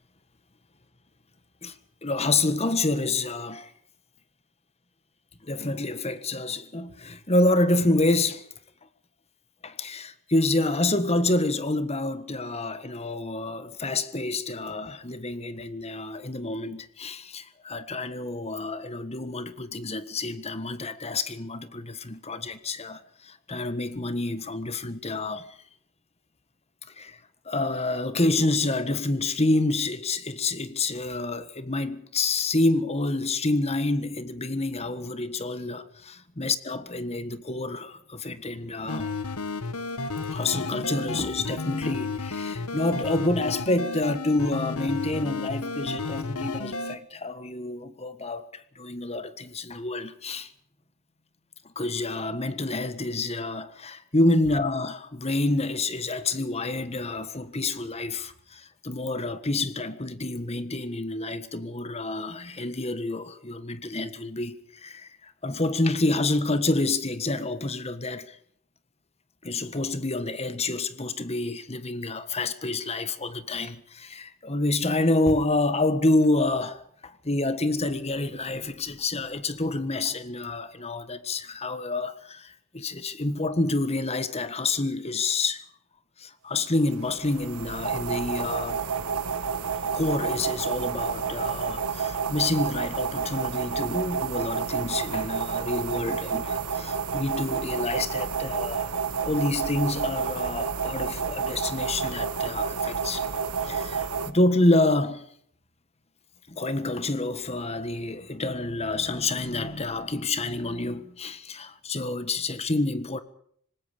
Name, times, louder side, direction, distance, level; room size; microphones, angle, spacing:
voice 1, 2.0-3.7 5.5-8.4 9.6-25.4 27.0-27.2 27.4-39.1 40.3-50.5 51.7-68.4 69.4-85.6 86.2-88.8 89.9-98.9 99.2-103.2 103.6-105.2 106.5-113.2, left 2 dB, 30° left, 1.5 m, -28 dB
sound 1, 38.9-47.0, left 3 dB, 85° left, 1.8 m, -32 dB
sound 2, 86.9-104.3, right 6 dB, 80° right, 1.6 m, -30 dB
26.0 x 20.0 x 5.2 m
head